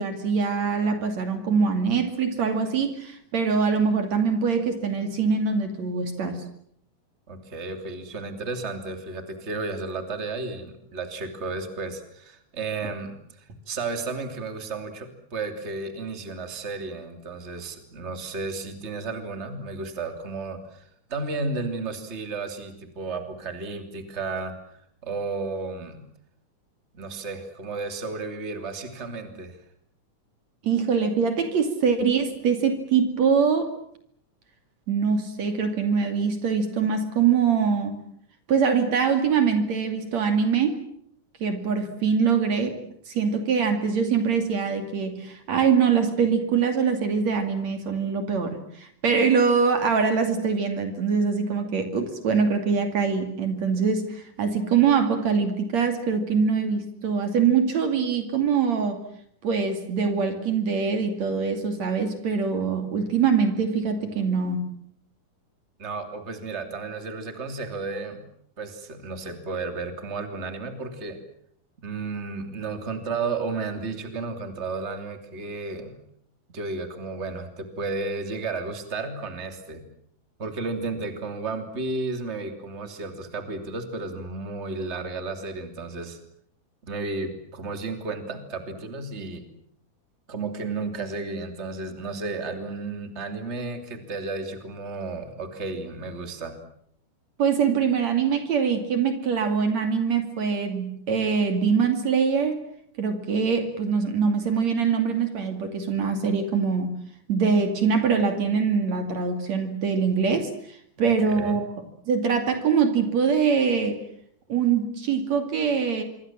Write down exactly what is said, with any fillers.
si ya la pasaron como a Netflix o algo así, pero a lo mejor también puede que esté en el cine en donde tú estás. Ok, ok, suena interesante. Fíjate que voy a hacer la tarea y la checo después. Em, ¿sabes también que me gusta mucho? Puede que inicie una serie, entonces no sé si tienes alguna. Me gusta como también del mismo estilo, así tipo apocalíptica o no sé, como de sobrevivir básicamente. Híjole, fíjate que series de ese tipo, no sé, creo que no he visto, he visto más como, pues ahorita últimamente he visto anime, que por fin logré. Siento que antes yo siempre decía de que, ay no, las películas o las series de anime son lo peor, pero y luego ahora las estoy viendo, entonces así como que, ups, bueno, creo que ya caí. Entonces, así como apocalípticas, creo que no he visto. Hace mucho vi como, pues, The Walking Dead y todo eso, ¿sabes? Pero últimamente fíjate que no. No, o pues mira, también me sirve ese consejo de, pues, no sé, poder ver como algún anime porque mm, no he encontrado, o me han dicho que no he encontrado el anime que yo diga como, bueno, te puede llegar a gustar con este. Porque lo intenté con One Piece, me vi como ciertos capítulos, pero es muy larga la serie, entonces me vi como cincuenta capítulos y como que nunca seguí, entonces no sé, algún anime que te haya dicho como, ok, me gusta. Pues el primer anime que vi que me clavó en anime fue eh, Demon Slayer. Creo que, pues no, no me sé muy bien el nombre en español porque es una serie como de China, pero la tienen en la traducción del inglés. Ok, Pero se trata como tipo de un chico que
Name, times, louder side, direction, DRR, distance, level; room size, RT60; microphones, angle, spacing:
voice 1, 0.0-6.4 30.6-33.7 34.9-38.0 38.5-40.8 41.4-42.8 43.1-59.0 59.4-64.6 97.4-102.6 103.0-106.9 107.3-111.7 112.1-114.0 114.5-116.0, right 6 dB, 60° right, 7 dB, 3.6 m, -23 dB
voice 2, 7.3-26.0 26.9-29.6 65.8-68.2 68.6-71.2 71.8-76.0 76.5-79.8 80.4-86.2 86.8-89.5 90.3-96.6 111.3-111.6, right 3 dB, 20° right, 7 dB, 3.0 m, -33 dB
26.5 x 24.0 x 7.5 m, 0.68 s
omnidirectional pair, 3.6 m